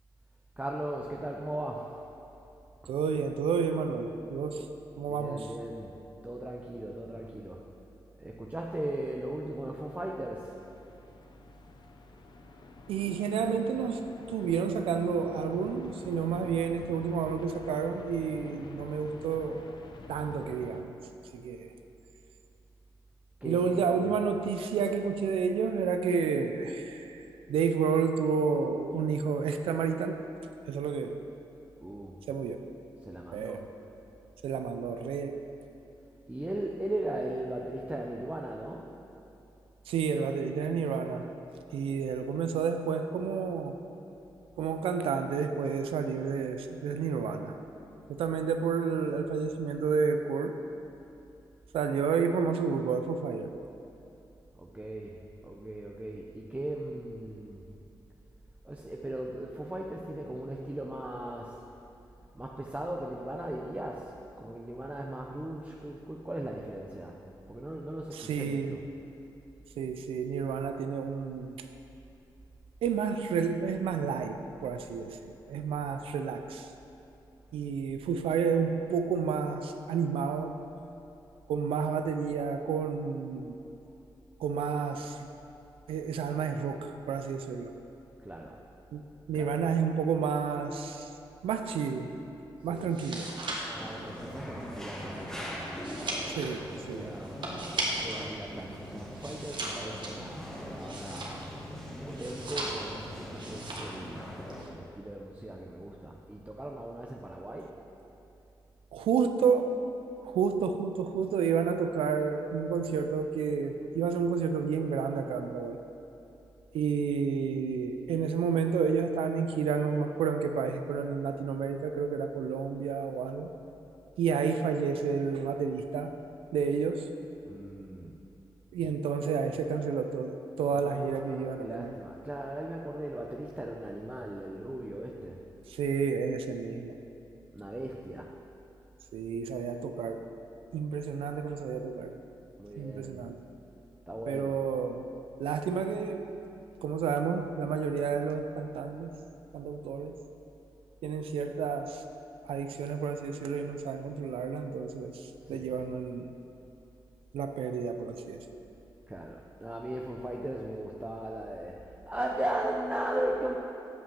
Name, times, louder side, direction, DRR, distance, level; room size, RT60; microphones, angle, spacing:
voice 1, 0.6-2.0 2.8-2.9 5.1-5.9 6.2-7.6 8.2-10.6 23.4-24.2 31.8-32.1 33.0-33.7 36.3-39.0 54.5-57.6 58.6-61.6 62.3-67.2 67.5-68.8 88.2-88.6 89.3-89.8 92.6-92.9 93.7-96.5 96.8-97.4 97.9-101.5 102.0-104.3 104.7-107.8 127.4-128.2 130.8-135.4 137.5-138.4 142.6-143.3 144.1-144.6 155.4-155.8 159.1-163.6, right 1 dB, 15° right, -1 dB, 0.7 m, -38 dB
voice 2, 2.9-4.7 5.0-5.5 12.9-19.7 20.1-21.0 21.3-21.7 23.4-30.2 30.7-31.3 32.3-32.6 33.3-33.6 34.4-35.4 39.9-41.3 41.7-43.8 44.6-47.6 48.1-50.6 51.7-53.5 68.1-68.8 69.8-71.7 72.8-76.7 77.5-80.7 81.5-83.6 84.4-85.3 85.9-87.8 88.9-91.1 91.4-92.2 92.6-93.4 96.4-97.1 108.9-109.8 110.2-115.8 116.7-123.5 124.2-126.1 126.5-127.1 128.7-131.9 135.7-137.0 139.1-140.3 140.7-142.2 142.8-143.4 144.3-145.1 145.4-146.3 146.8-149.1 149.5-150.2 151.0-152.0 152.5-156.3 157.3-158.5, right 6 dB, 85° right, 7 dB, 0.4 m, -30 dB
sound 1, 10.4-20.8, left 3 dB, 55° left, 0.7 m, -49 dB
sound 2, 92.8-98.3 98.6-101.6 102.1-103.0 103.3-104.0 104.3-104.7, right 2 dB, 60° right, 1.4 m, -37 dB
sound 3, 93.7-104.6, equal, 5° left, 1.7 m, -42 dB
7.4 x 5.7 x 5.8 m, 2.7 s
supercardioid pair, 45°, 9 cm